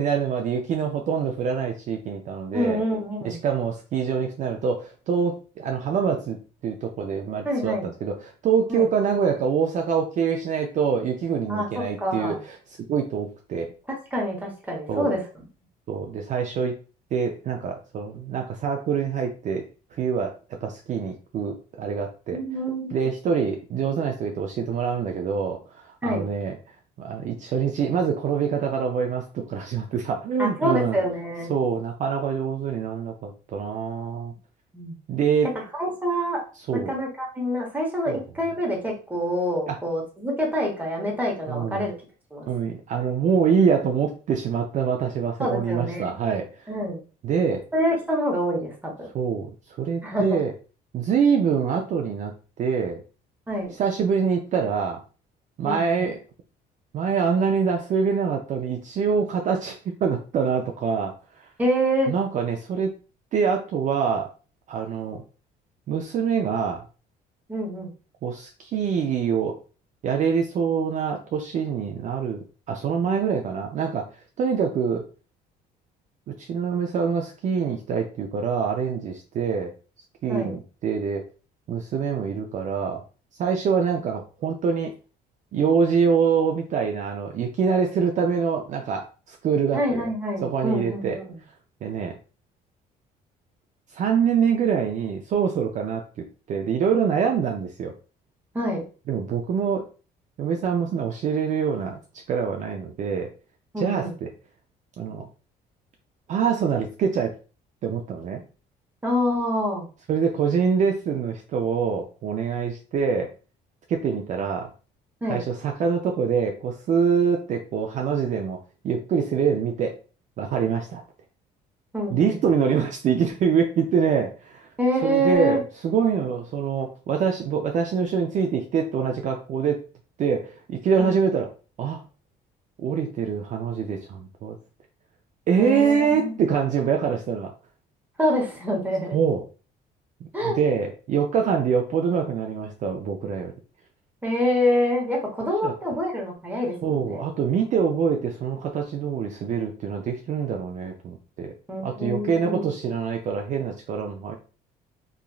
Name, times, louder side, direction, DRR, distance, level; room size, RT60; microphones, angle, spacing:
voice 1, 0.0-2.8 3.2-6.4 6.6-12.6 12.9-13.7 14.9-15.1 15.9-16.8 17.1-19.6 19.9-20.4 20.6-22.4 22.9-26.6 27.0-31.0 31.5-34.3 35.1-35.5 36.7-36.9 38.1-38.2 39.7-39.8 41.5-41.9 42.5-46.7 47.2-47.6 49.1-49.5 49.8-50.5 50.9-53.0 53.8-55.0 55.6-56.2 56.9-61.1 61.4-61.5 62.1-62.9 63.3-64.3 64.7-65.2 65.9-66.8 68.2-69.6 70.0-74.1 74.4-75.0 76.4-79.7 80.2-81.2 81.7-83.0 83.4-84.9 85.5-90.1 90.4-91.2 91.8-92.1 93.9-97.9 99.1-99.9 100.4-103.3 103.8-104.3 105.0-105.3 106.3-107.3 107.8-108.4 110.1-113.3 113.9-114.7 115.3-118.6 118.8-120.0 120.4-121.0 122.1-124.7 125.0-129.8 130.2-131.5 131.8-132.0 132.8-134.6 135.5-137.5 139.1-139.4 140.4-143.5 145.6-145.7 146.8-151.5 151.8-154.4, right 6 dB, 45° right, 2 dB, 0.4 m, -25 dB
voice 2, 2.5-3.4 7.4-7.9 8.7-8.9 11.5-12.4 13.9-15.2 22.3-22.9 26.0-26.3 30.4-31.5 34.7-34.9 35.7-36.4 36.7-41.9 42.3-42.5 45.4-46.1 46.7-47.0 47.7-49.1 50.0-50.4 53.5-53.7 55.6-56.0 61.6-62.1 67.5-67.9 80.3-80.5 89.7-91.4 98.5-98.8 103.7-104.1 109.0-109.9 115.2-115.4 121.9-122.4 124.8-125.6 131.0-131.2 135.6-136.4 138.2-139.2 140.3-140.6 144.2-147.2 151.7-152.7, equal, 10° right, -2 dB, 1.0 m, -26 dB
3.0 x 2.4 x 2.3 m, 0.36 s
cardioid pair, 110°, 17 cm